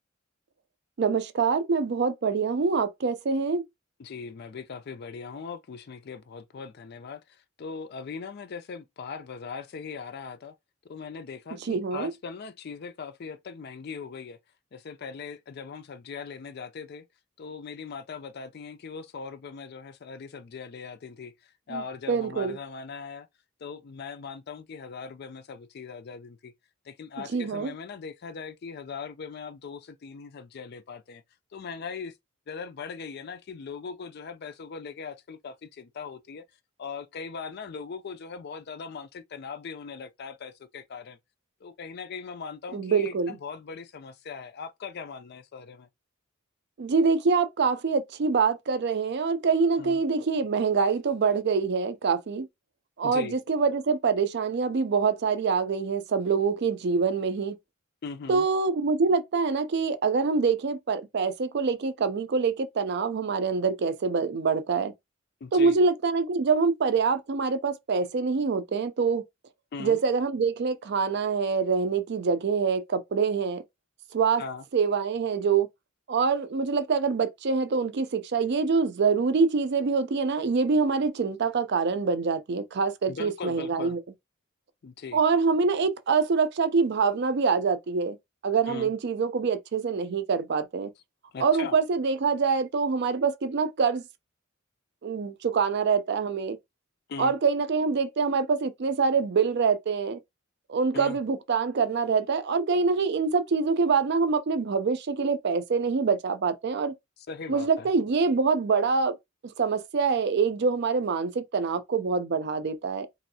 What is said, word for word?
नमस्कार, मैं बहुत बढ़िया हूँ, आप कैसे हैं? जी, मैं भी काफ़ी बढ़िया हूँ और पूछने के लिए बहुत-बहुत धन्यवाद। तो अभी ना मैं जैसे बाहर बाज़ार से ही आ रहा था, तो मैंने देखा जी कि हाँ, आजकल ना चीज़ें काफ़ी हद तक महँगी हो गई है। जैसे पहले जब हम सब्जियाँ लेने जाते थे, तो मेरी माता बताती हैं कि वो सौ रुपए में जो है सारी सब्जियाँ ले आती थीं और जब हमारा बिल्कुल। ज़माना आया, तो मैं मानता हूँ कि हज़ार रुपए में सब चीज़ आ जाती थी। लेकिन आज जी के हाँ, समय में ना देखा जाए कि हज़ार रुपए में आप दो से तीन ही सब्जियाँ ले पाते हैं। तो महँगाई इस कदर बढ़ गई है ना कि लोगों को जो है पैसों को लेके आजकल काफ़ी चिंता होती है और कई बार ना लोगों को जो है बहुत ज़्यादा मानसिक तनाव भी होने लगता है पैसों के कारण। तो कहीं न कहीं मैं मानता हूँ कि ये एक ना बिल्कुल। बहुत बड़ी समस्या है। आपका क्या मानना है इस बारे में? जी देखिए, आप काफ़ी अच्छी बात कर रहे हैं और कहीं न हुँ, कहीं देखिए महँगाई तो बढ़ गई है काफ़ी और जी। जिसकी वज़ह से परेशानियाँ भी बहुत सारी आ गई हैं सब लोगों के जीवन में ही। हुँ, हुँ। तो मुझे लगता है ना कि अगर हम देखें प पैसे को लेके, कमी को लेके तनाव हमारे अंदर कैसे ब बढ़ता है। तो जी। मुझे लगता है ना कि जब हम पर्याप्त हमारे पास पैसे नहीं होते हैं तो हुँ, जैसे अगर हम देख लें खाना है, रहने की जगह है, कपड़े हैं, स्वास्थ्य हाँ। सेवाएँ हैं जो और मुझे लगता है अगर बच्चे हैं तो उनकी शिक्षा, ये जो ज़रूरी चीज़ें भी होती है ना, ये भी हमारी चिंता का कारण बन जाती है, ख़ास करके इस बिल्कुल, महँगाई बिल्कुल। में। जी। और हमें ना एक असुरक्षा की भावना भी आ जाती है, अगर हम हुँ, इन चीज़ों को भी अच्छे से नहीं कर पाते हैं। और अच्छा। ऊपर से देखा जाए तो हमारे पास कितना कर्ज़ उम, चुकाना रहता है हमें हुँ, और कहीं न कहीं हम देखते हैं हमारे पास इतने सारे बिल रहते हैं, उनका हुँ, भी भुगतान करना रहता है और कहीं न कहीं इन सब चीज़ों के बाद ना हम अपने भविष्य के लिए पैसे नहीं बचा पाते हैं और सही मुझे बात लगता है। है ये बहुत बड़ा समस्या है एक जो हमारे मानसिक तनाव को बहुत बढ़ा देता है।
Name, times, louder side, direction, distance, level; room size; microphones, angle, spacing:
voice 1, 1.0-3.6 11.6-12.1 21.7-22.6 27.3-27.7 42.7-43.4 46.8-52.5 53.0-57.6 58.3-64.9 65.5-69.2 69.8-73.6 74.1-74.4 74.7-75.7 76.1-84.0 85.1-88.2 88.4-90.9 91.4-94.0 95.0-96.6 97.2-100.2 100.7-106.9 107.5-109.1 109.4-113.1, right 5 dB, 55° right, 0.4 m, -25 dB
voice 2, 4.0-10.5 10.9-14.4 14.7-17.0 17.4-21.3 21.7-23.3 23.6-26.5 26.8-31.2 31.5-32.2 32.5-36.5 36.8-41.2 41.6-45.9 49.8-50.0 53.0-53.3 58.0-58.5 65.4-65.8 69.7-70.0 74.4-74.6 83.1-84.0 84.8-85.2 88.7-88.9 91.3-91.8 97.1-97.3 100.9-101.2 107.3-107.9, left 5 dB, 50° left, 0.4 m, -40 dB
3.1 x 2.6 x 2.7 m
head